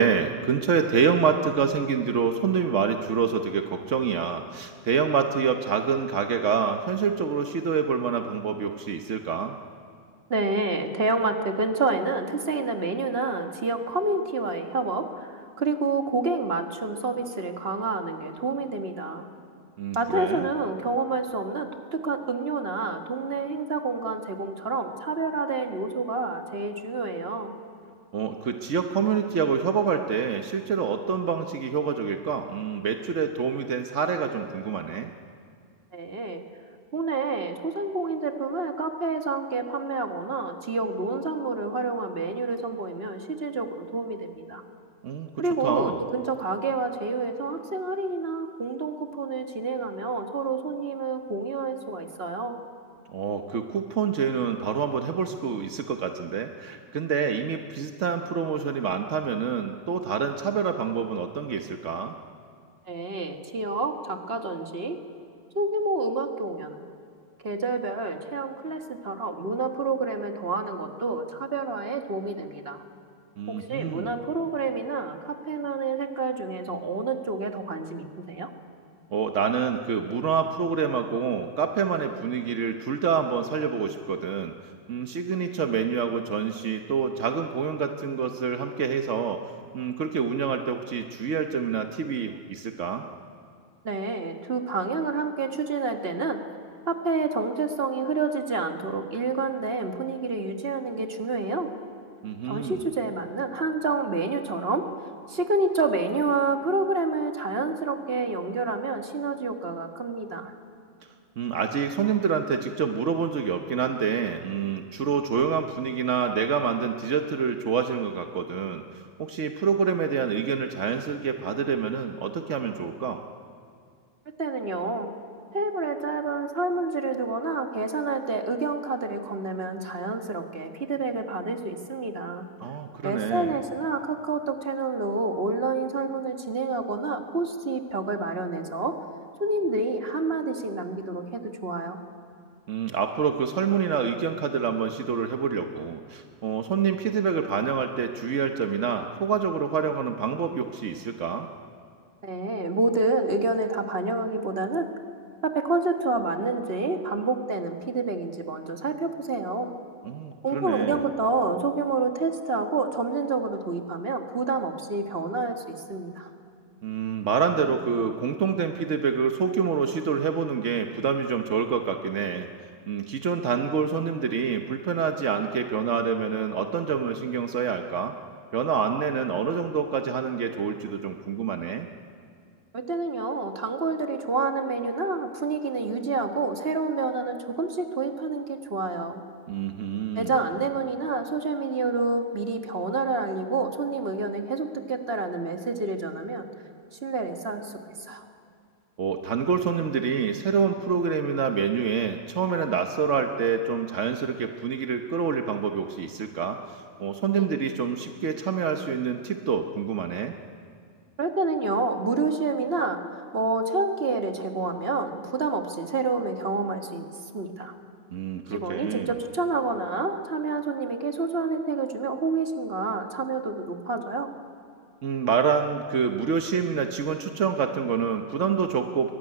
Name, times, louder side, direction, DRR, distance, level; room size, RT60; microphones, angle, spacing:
voice 1, 0.0-9.6 19.8-20.5 28.1-35.1 45.0-45.3 45.6-46.0 53.1-62.1 73.4-74.1 79.1-93.1 102.2-102.9 111.4-123.2 132.6-133.6 142.7-151.5 160.0-161.0 166.8-172.5 172.9-178.1 178.5-181.9 189.5-190.3 199.0-210.3 218.1-219.1 225.0-229.1, right 7 dB, 80° right, 6 dB, 1.3 m, -27 dB
voice 2, 10.3-19.3 19.9-27.5 35.9-36.4 36.9-44.6 45.4-52.6 62.9-65.0 65.6-66.8 67.4-72.8 73.5-78.5 93.8-96.4 96.9-101.7 102.4-104.9 105.3-110.5 124.4-125.1 125.5-132.4 133.0-139.0 139.4-142.0 152.2-154.9 155.4-159.7 160.4-166.3 182.7-189.2 190.2-196.4 197.0-197.7 198.1-198.2 207.3-207.5 211.2-217.8 218.5-224.3, right 3 dB, 55° right, 5 dB, 1.8 m, -28 dB
23.0 x 19.0 x 9.7 m, 2.3 s
omnidirectional pair, 1.2 m